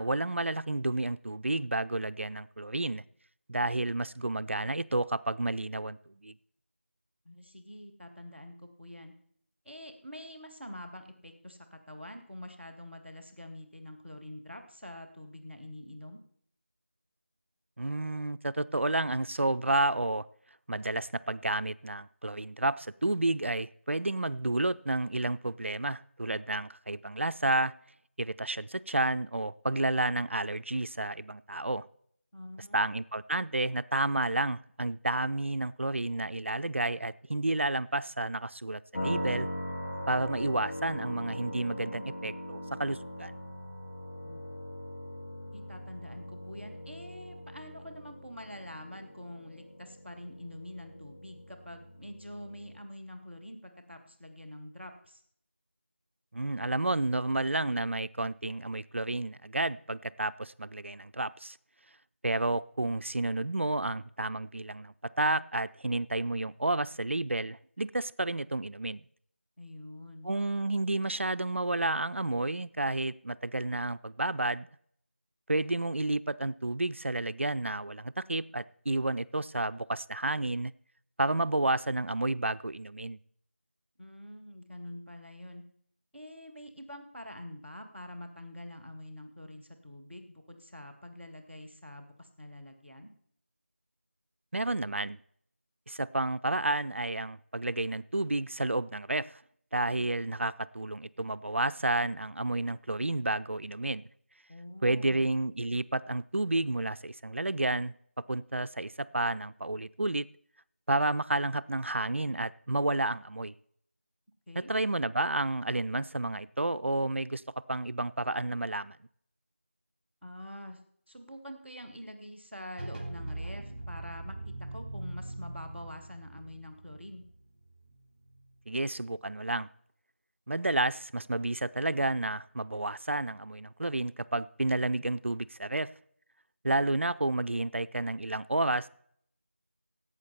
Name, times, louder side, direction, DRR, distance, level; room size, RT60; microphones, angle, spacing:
voice 1, 0.0-3.0 3.5-6.0 6.2-6.3 17.8-20.3 20.7-27.7 28.2-31.9 32.7-39.5 40.1-43.3 56.3-61.6 62.2-69.0 70.2-74.7 75.5-80.7 81.2-83.2 94.5-95.2 95.9-99.4 99.7-104.0 104.8-107.9 108.3-110.3 110.9-113.5 114.6-117.4 117.7-119.0 128.7-129.7 130.5-135.9 136.6-138.9, right 2 dB, 65° right, 14 dB, 0.5 m, -31 dB
voice 2, 7.2-9.1 9.6-16.2 32.3-32.9 44.2-44.5 45.5-55.2 69.6-70.3 84.0-85.6 86.1-93.1 104.5-105.3 114.5-114.7 120.2-120.8 121.1-127.2, left 1 dB, ahead, -13 dB, 0.6 m, -46 dB
sound 1, 38.9-52.8, left 1 dB, 50° left, 5.7 m, -40 dB
sound 2, 122.8-128.5, right 2 dB, 40° right, 2.9 m, -41 dB
17.0 x 8.6 x 4.1 m, 0.63 s
figure-of-eight pair, 170°, 7 cm